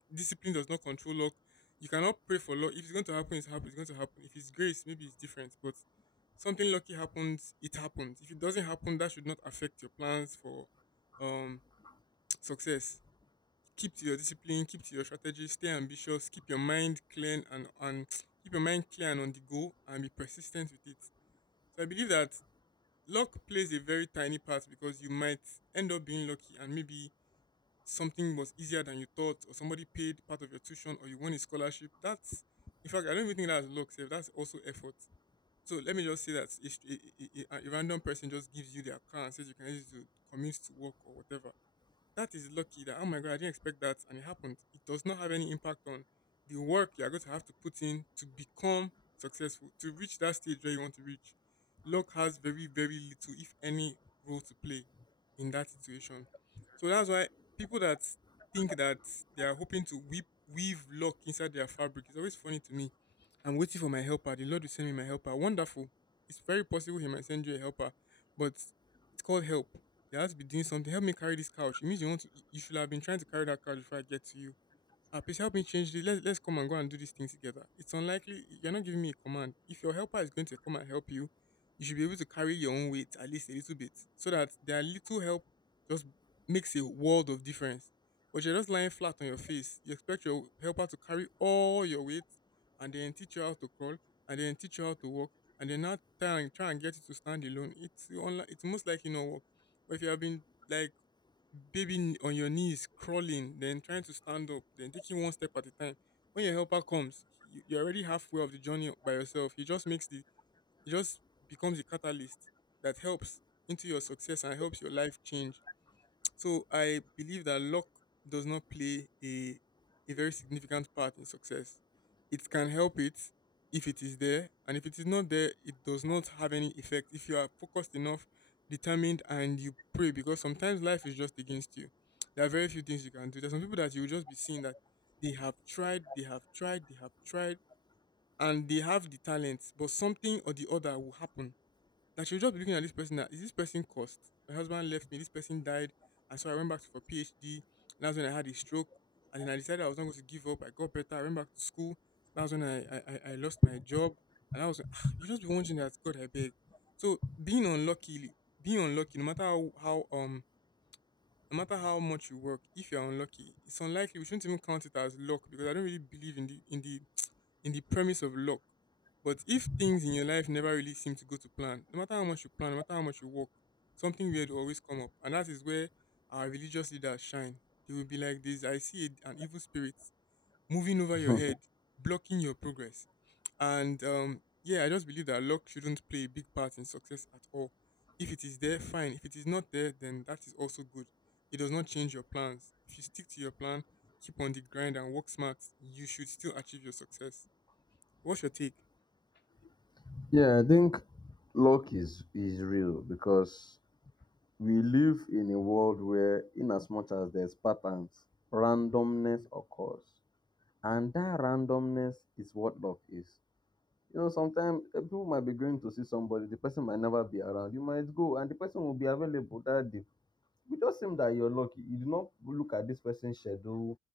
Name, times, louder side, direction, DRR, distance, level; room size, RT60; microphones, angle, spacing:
voice 1, 0.1-1.3 1.8-5.7 6.4-9.7 10.0-10.7 11.2-11.6 12.4-12.9 13.8-20.9 21.8-22.3 23.1-25.4 25.7-27.1 27.9-32.2 32.8-34.9 35.7-40.0 40.3-41.5 42.2-44.6 44.9-46.0 46.5-47.4 47.8-48.9 49.2-51.2 51.8-54.0 54.3-54.8 55.4-56.3 56.8-57.3 57.6-58.0 58.5-59.0 59.4-60.2 60.5-62.9 63.4-65.9 66.3-67.9 68.4-68.5 69.2-69.6 70.1-72.2 72.5-74.5 75.1-81.3 81.8-83.9 84.2-85.4 85.9-86.1 86.5-87.8 88.3-92.2 92.8-94.0 94.3-95.3 95.6-99.4 99.9-100.4 100.7-100.9 101.5-105.9 106.4-107.1 107.5-110.2 110.9-111.1 111.6-112.3 112.8-113.3 113.7-115.6 116.4-117.8 118.3-119.6 120.1-121.7 122.3-123.3 123.7-127.5 127.7-128.2 128.7-131.9 132.4-134.7 135.2-137.6 138.4-141.5 142.2-144.1 144.5-145.9 146.3-146.8 147.1-147.6 148.0-148.9 149.3-152.0 152.4-154.1 154.5-156.5 157.0-158.3 158.6-160.4 161.5-167.3 167.6-168.6 169.2-173.5 174.0-175.9 176.3-177.6 177.9-179.9 180.7-181.5 182.0-182.9 183.6-184.4 184.6-187.2 187.5-187.7 188.2-191.0 191.5-192.6 192.9-193.8 194.2-195.6 195.8-197.3 198.2-198.7, left 5 dB, 35° left, 3.8 m, -36 dB
voice 2, 200.1-201.0 201.5-203.8 204.6-208.2 208.5-210.0 210.8-213.4 214.1-220.0 220.7-224.0, left 3 dB, 15° left, 1.1 m, -31 dB
open air
cardioid pair, 90°, 30 cm